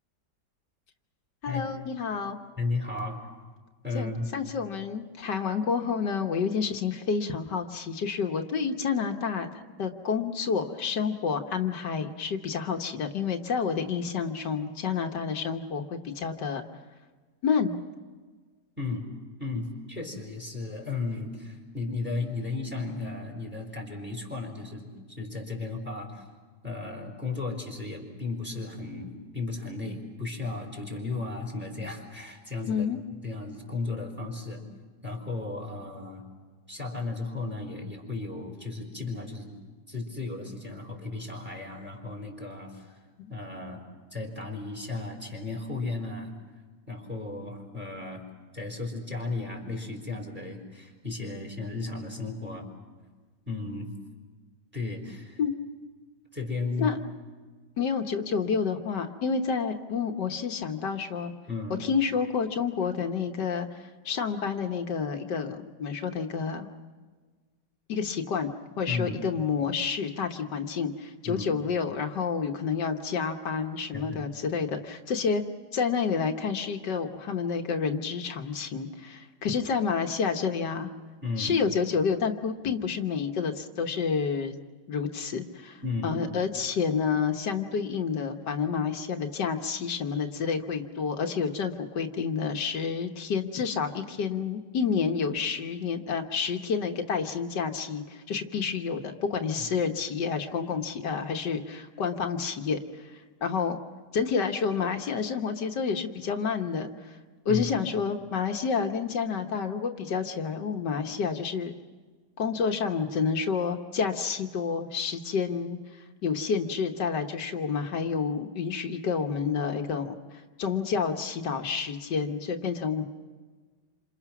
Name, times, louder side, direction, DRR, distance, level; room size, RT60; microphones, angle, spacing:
voice 1, 1.4-2.4 3.9-16.6 17.4-17.7 32.7-33.0 43.2-43.3 55.4-55.5 56.8-57.0 57.8-61.3 61.8-66.7 67.9-75.4 75.7-80.9 81.4-84.6 84.9-103.8 104.1-107.2 107.5-111.7 112.4-123.0, left 6 dB, 80° left, 5 dB, 1.8 m, -29 dB
voice 2, 2.6-3.2 3.8-4.3 18.8-19.1 19.4-26.2 26.6-32.9 33.2-34.6 35.0-36.2 36.7-39.5 39.9-42.9 43.3-43.8 44.1-46.3 46.9-48.2 48.5-52.6 53.5-53.9 54.7-55.4 56.3-56.9 61.5-61.8 68.9-69.2 71.2-71.5 73.9-74.3 81.2-81.6 85.8-86.2 99.6-99.7 107.5-107.7, left 3 dB, 5° right, 1 dB, 4.6 m, -34 dB
28.0 x 27.0 x 6.0 m, 1.4 s
omnidirectional pair, 1.9 m